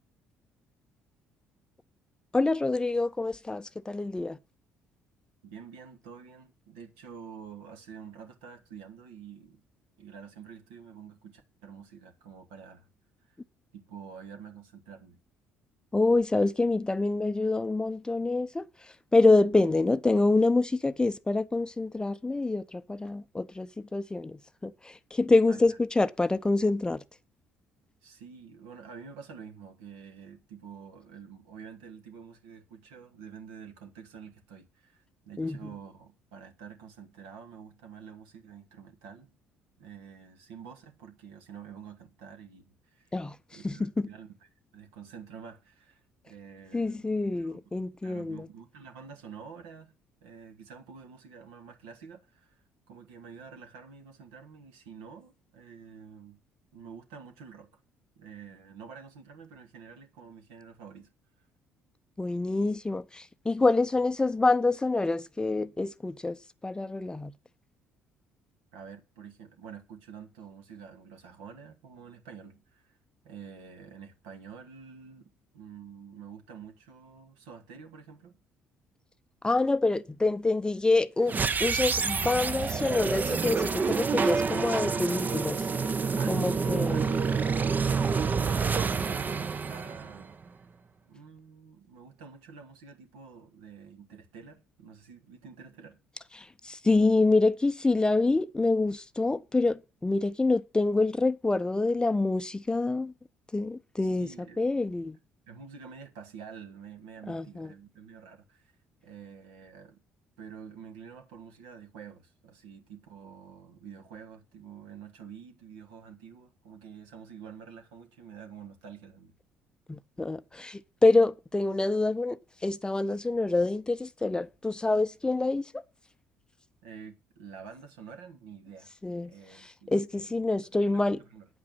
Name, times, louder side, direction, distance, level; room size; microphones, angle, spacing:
voice 1, 2.3-4.4 15.9-18.7 19.1-27.0 35.4-35.6 43.1-43.4 43.6-43.9 46.7-48.5 62.2-66.4 66.6-67.3 79.4-81.3 81.6-85.6 86.3-87.1 96.4-103.1 103.5-104.3 104.6-105.2 107.3-107.7 119.9-125.8 129.0-129.3 129.9-131.2, left 3 dB, 15° left, 0.6 m, -26 dB
voice 2, 5.4-9.6 10.0-12.9 13.2-13.4 13.7-15.2 25.5-25.8 28.0-39.3 39.8-43.1 43.5-44.3 44.7-47.1 47.4-47.8 48.0-49.9 50.2-56.4 56.7-57.7 58.1-61.1 68.7-73.0 73.2-78.4 85.0-85.5 86.1-90.7 91.1-96.0 104.1-104.6 105.5-108.7 109.0-110.0 110.4-119.4 126.8-128.9 129.3-131.5, right 6 dB, 70° right, 1.6 m, -48 dB
sound 1, 81.3-90.5, right 5 dB, 30° right, 0.7 m, -28 dB
9.6 x 8.4 x 5.8 m
figure-of-eight pair, 50°, 6 cm